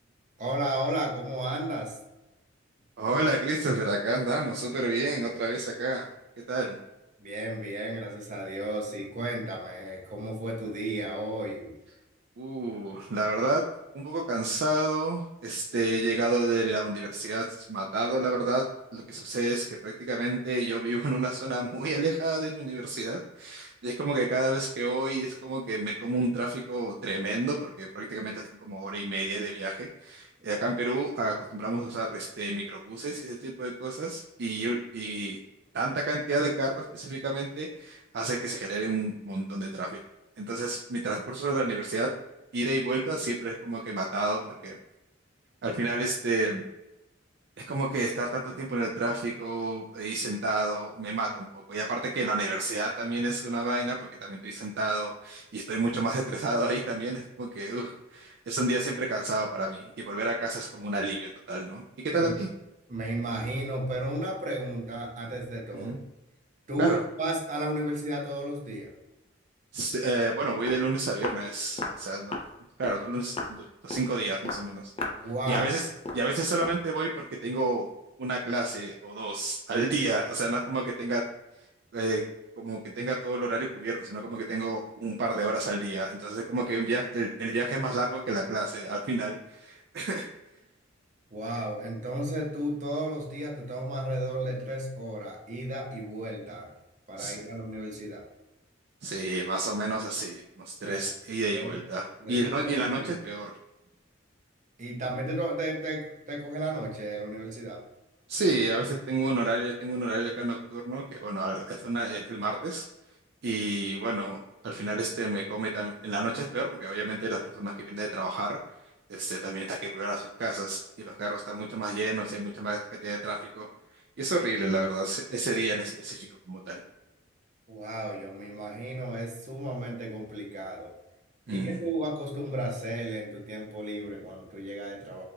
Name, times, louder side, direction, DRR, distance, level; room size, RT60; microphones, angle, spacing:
voice 1, 0.4-2.0 7.2-11.8 30.4-30.5 62.3-62.4 62.9-65.9 66.7-68.9 75.2-75.7 91.3-96.7 97.1-98.2 100.8-101.0 101.5-101.8 102.2-103.1 104.8-107.8 127.7-130.9 131.5-135.2, right 1 dB, 40° right, 0 dB, 0.9 m, -33 dB
voice 2, 3.0-6.1 6.5-6.8 12.4-13.6 13.9-18.6 18.9-35.4 35.7-40.0 40.4-42.1 42.5-44.8 45.6-46.6 47.7-62.5 65.7-66.0 66.8-67.0 69.7-72.4 72.8-74.9 75.5-75.9 76.1-77.9 78.2-81.2 81.9-82.2 82.6-90.3 97.2-97.5 99.0-103.5 108.3-112.8 113.4-114.4 114.6-118.6 119.1-123.7 124.2-126.8 131.5-131.8, right 2 dB, 55° right, 0 dB, 0.4 m, -30 dB
Walk footsteps, 70.7-70.8 71.2-71.4 71.8-72.0 72.3-72.5 72.8-73.0 73.4-73.6 73.9-74.1 74.4-74.7 75.0-75.2 75.5-75.7 76.0-76.3 76.6-76.8, left 2 dB, 30° left, 0.5 m, -35 dB
4.7 x 2.5 x 2.9 m, 0.96 s
head